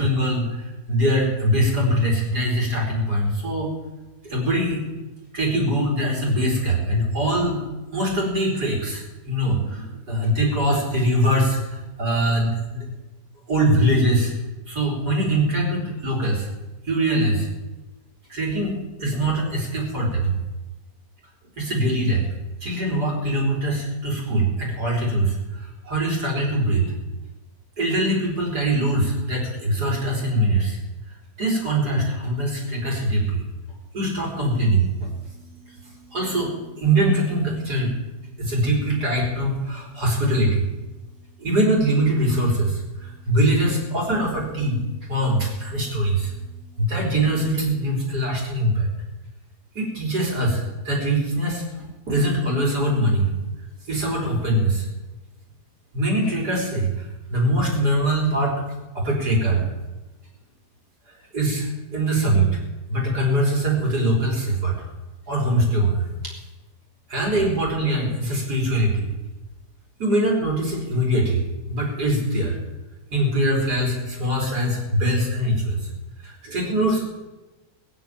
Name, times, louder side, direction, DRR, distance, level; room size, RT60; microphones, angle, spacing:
voice 1, 0.0-3.7 4.2-4.8 5.3-7.6 7.9-12.8 13.5-14.3 14.7-16.5 16.8-17.5 18.3-18.7 19.0-20.4 21.6-22.3 22.6-26.9 27.8-30.8 31.4-33.4 33.9-35.1 35.6-37.9 38.4-40.7 41.4-44.8 45.1-46.3 46.8-48.9 49.7-53.3 53.9-54.9 55.9-58.6 58.9-59.6 61.3-62.6 62.9-64.9 65.3-66.3 67.1-69.1 70.0-72.6 73.1-75.9 76.2-77.1, right 1 dB, 85° right, -2 dB, 4.5 m, -22 dB
20.5 x 6.9 x 9.3 m, 1.1 s
omnidirectional pair, 1.7 m